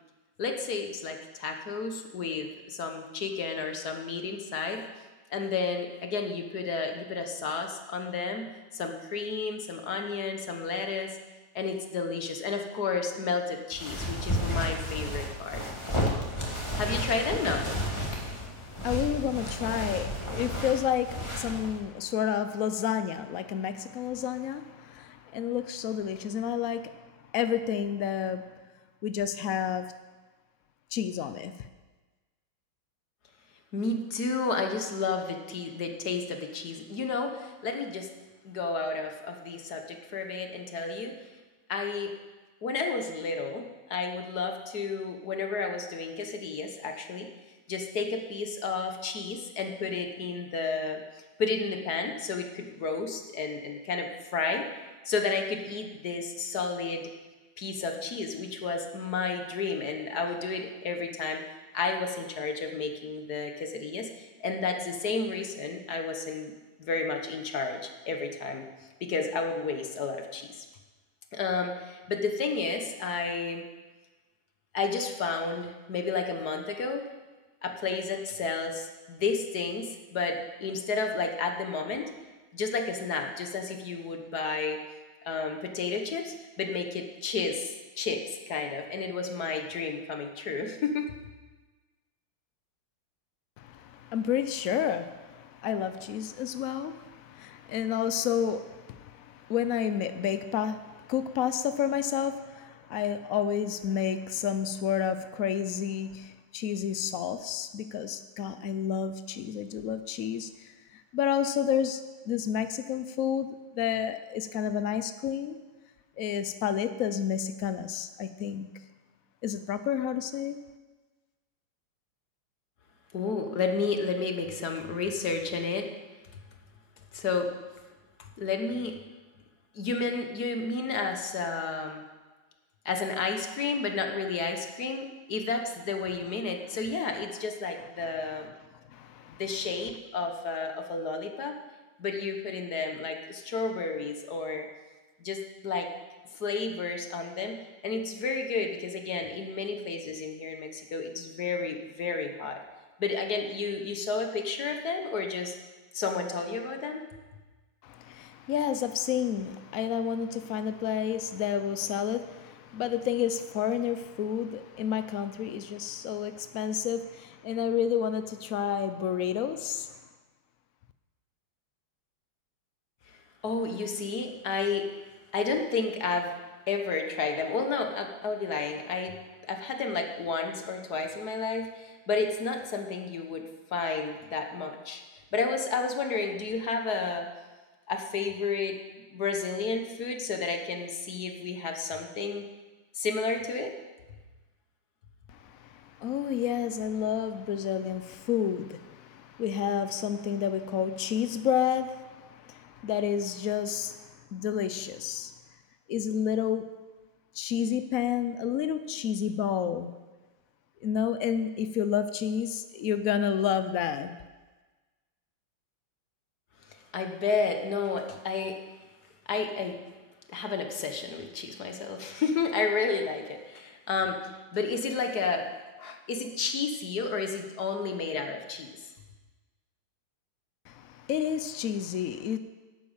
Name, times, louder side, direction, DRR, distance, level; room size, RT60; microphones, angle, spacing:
voice 1, 0.4-4.9 5.3-11.2 11.5-15.7 16.7-17.7 33.7-38.1 38.4-41.2 41.7-42.1 42.6-47.3 47.7-51.0 51.4-54.7 55.0-57.1 57.6-61.4 61.7-66.5 66.8-68.6 69.0-70.7 71.3-73.6 74.7-77.1 77.6-82.1 82.5-84.8 85.2-91.1 123.1-125.9 127.1-127.5 128.2-129.0 129.7-132.0 132.8-138.5 139.4-141.6 142.0-144.7 145.2-145.9 146.3-152.6 153.0-155.5 155.9-157.0 173.1-173.2 173.4-174.9 175.3-176.3 176.7-179.2 179.5-183.4 183.7-185.0 185.3-187.3 187.9-188.8 189.1-192.4 192.9-193.7 216.9-218.6 219.3-219.8 220.3-225.5 225.8-228.7, left 4 dB, 55° left, 5 dB, 1.6 m, -31 dB
sound 1, 13.7-21.8, equal, 15° left, 2.2 m, -32 dB
voice 2, 18.2-27.0 27.3-28.5 29.0-29.8 30.9-31.5 93.6-112.0 112.3-115.6 116.2-118.7 119.4-120.6 138.9-139.4 157.8-169.9 195.3-205.3 205.9-206.6 207.4-209.9 210.8-214.2 230.7-232.4, left 9 dB, 80° left, 11 dB, 0.7 m, -30 dB
11.5 x 8.6 x 7.2 m, 1.2 s
omnidirectional pair, 2.2 m